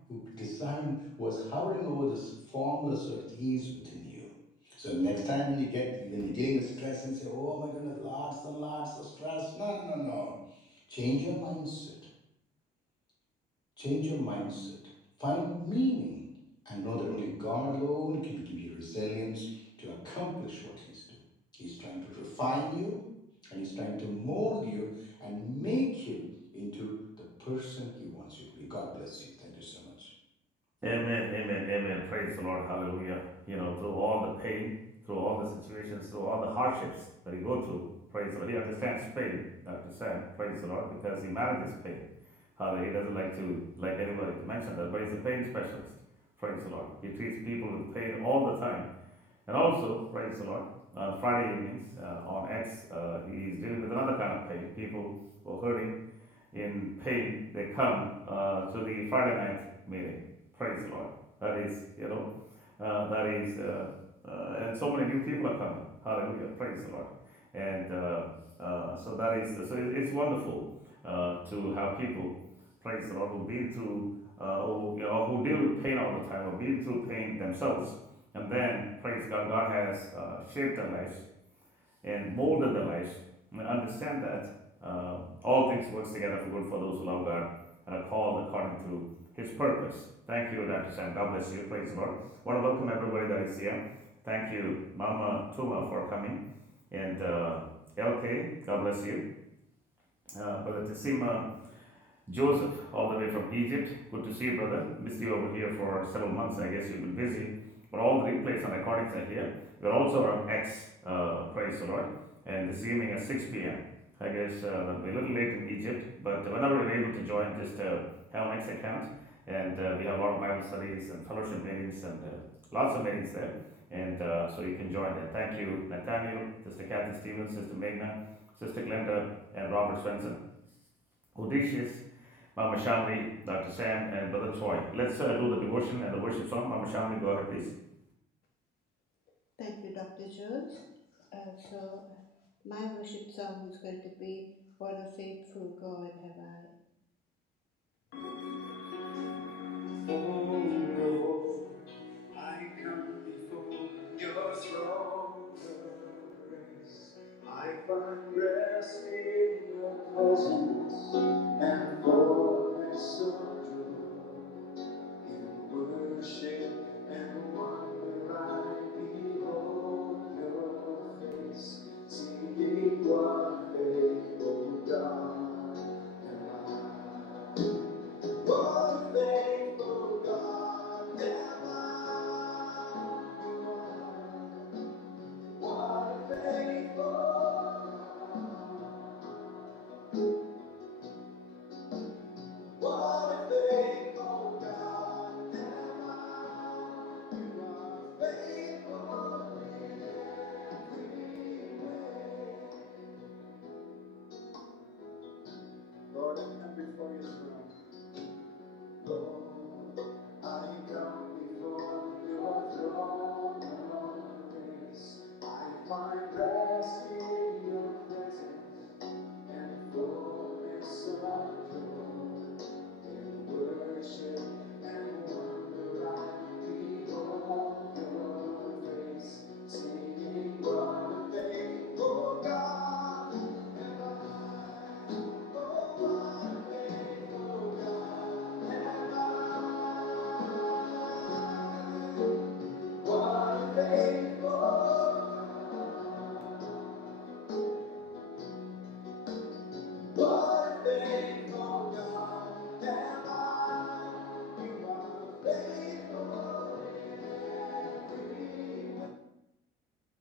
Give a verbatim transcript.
who designed was hovering over this formless sort of ease within you. So next time when you get when you're dealing with stress and say, "Oh my goodness, lots and lots of stress," no, no, no, no. Change your mindset. Change your mindset. Find meaning and know that only God alone can give you resilience to accomplish what He's doing. He's trying to refine you, and He's trying to mold you and make you into the person He wants you to be. God bless you. Thank you so much. Amen, amen, amen. Praise the Lord. Hallelujah. You know, through all the pain, through all the situations, through all the hardships that he go through, praise the Lord. He understands pain, Doctor Sam, praise the Lord, because he manages pain. Hallelujah. He doesn't like to, like anybody to mention that, but he's a pain specialist. Praise the Lord. He treats people with pain all the time. And also, praise the Lord, on Friday evenings uh, on X, uh, he's dealing with another kind of pain. People who are hurting in pain, they come uh, to the Friday night meeting. Praise the Lord. That is, you know, uh, that is, uh, uh, and so many new people are coming. Hallelujah. Praise the Lord. And uh, uh, so that is, so it's wonderful uh, to have people, praise the Lord, who've been through, uh, who, you know, who deal with pain all the time, or been through pain themselves. And then, praise God, God has uh, shaped their lives and molded their lives. And understand that uh, all things work together for good for those who love God and are called according to His purpose. Thank you, Doctor Sam. God bless you. Praise the Lord. I want to welcome everybody that is here. Thank you, Mama Tuma, for coming. And uh, L K, God bless you. Uh, Brother Tessima Joseph, all the way from Egypt. Good to see you, brother. Missed you over here for several months. I guess you've been busy. But all the replays and recordings are here. We're also on X, uh, praise the Lord. And this evening at six p.m. I guess uh, we're a little late in Egypt, but whenever you're able to join, just uh, have an X account. And uh, we have a lot of Bible studies and fellowship meetings and uh, lots of meetings there. And uh, so you can join it. Thank you, Nathaniel, Sister Kathy Stevens, Sister Meghna, Sister Glenda, and Robert Swenson. Odysseus, Mama Shamli, Doctor Sam, and Brother Troy. Let's uh, do the devotion and the worship song. Mama Shamli, go ahead, please. Thank you, Doctor George. Uh, so, my worship song is going to be "What a Faithful God Have I." Oh Lord, I come before your throne of grace. I find rest in your presence and fullness of joy. In worship and wonder I behold your face, singing what faithful God am I. What a faithful God am I. What a faithful God. What a faithful God am I. You are faithful in every way. Lord, I come before your throne. Lord, I come before your throne of grace. I find rest in your presence and fullness of joy. In worship and wonder I behold your face, singing what a faithful God am I. Oh, what a faithful God am I. What a faithful God. What a faithful God am I. You are faithful in every way.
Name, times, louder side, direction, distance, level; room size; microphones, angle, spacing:
voice 1, 0.1-4.3 4.6-10.6 10.9-11.9 13.8-14.8 15.2-16.2 16.6-21.2 21.6-23.0 23.5-26.2 26.5-30.1, left 1 dB, 25° left, 1.4 m, -35 dB
voice 2, 30.8-34.7 35.1-36.9 37.3-37.8 38.1-42.0 42.6-45.8 46.4-48.8 49.5-50.6 50.9-55.1 55.4-55.9 56.5-59.5 59.9-60.1 60.6-61.0 61.4-61.7 62.0-62.2 62.8-63.9 64.3-67.0 67.5-68.3 68.6-70.6 71.0-72.3 72.8-74.0 74.4-77.8 78.3-81.1 82.0-83.1 83.5-84.4 84.8-87.5 87.9-89.0 89.4-90.0 90.3-92.1 92.4-93.8 94.2-96.4 96.9-97.6 98.0-99.2 100.3-101.4 102.3-107.5 107.9-109.5 109.8-112.0 112.5-113.8 114.2-115.9 116.2-118.0 118.3-119.0 119.5-122.4 122.7-123.5 123.9-126.4 126.9-128.1 128.6-129.2 129.5-130.3 131.4-131.9 132.6-137.6, right 1 dB, 10° right, 0.6 m, -33 dB
voice 3, 139.6-140.8 141.3-142.2 142.6-144.4 144.8-146.7 148.1-259.1, left 4 dB, 65° left, 0.4 m, -35 dB
2.5 x 2.4 x 2.9 m
cardioid pair, 110°, 17 cm